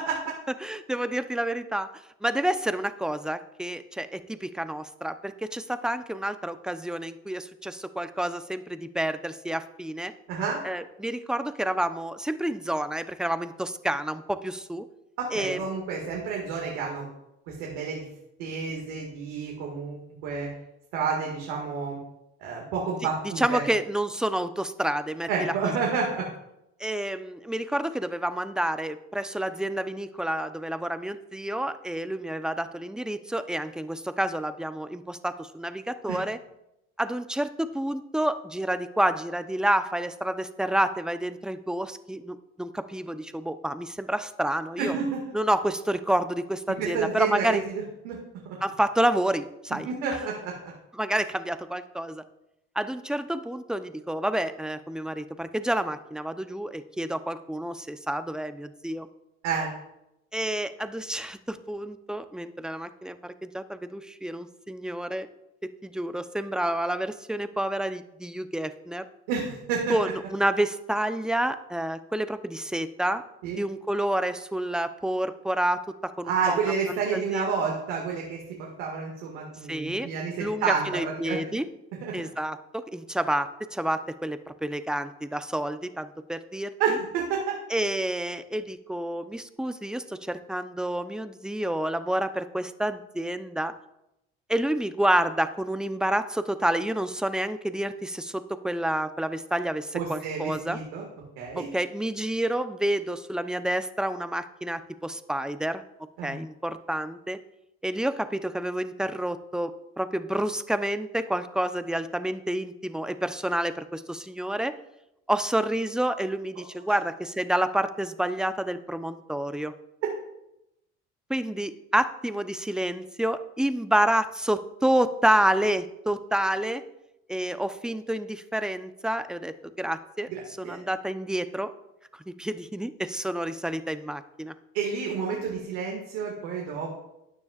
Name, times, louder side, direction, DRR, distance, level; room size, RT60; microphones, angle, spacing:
voice 1, 0.6-1.9 2.2-10.1 10.6-14.9 15.3-15.6 23.4-25.7 26.8-36.4 37.0-45.0 45.3-47.6 48.6-49.9 50.9-52.2 52.7-59.1 60.3-65.3 65.6-69.1 69.9-73.2 73.6-76.6 76.9-77.5 79.7-80.1 80.4-81.7 82.1-87.0 87.7-93.7 94.5-100.8 101.6-105.8 106.2-107.4 107.8-114.7 115.3-119.7 121.3-126.8 127.3-130.3 130.6-131.7 132.1-134.5, right 1 dB, ahead, 10 dB, 0.8 m, -29 dB
voice 2, 10.3-10.6 15.2-17.1 17.5-18.1 18.4-20.5 20.9-22.0 22.4-23.6 25.3-26.3 36.1-36.2 44.8-45.2 46.8-47.7 48.0-48.2 48.4-48.6 49.8-50.7 59.4-59.7 69.3-69.9 73.4-73.6 76.2-81.4 82.0-82.1 86.8-87.4 99.9-101.1 101.4-101.7 106.2-106.4 130.6-130.8 134.7-137.0, right 5 dB, 80° right, -1 dB, 2.1 m, -30 dB
13.5 x 9.5 x 2.5 m, 0.85 s
hypercardioid pair, 65°, 32 cm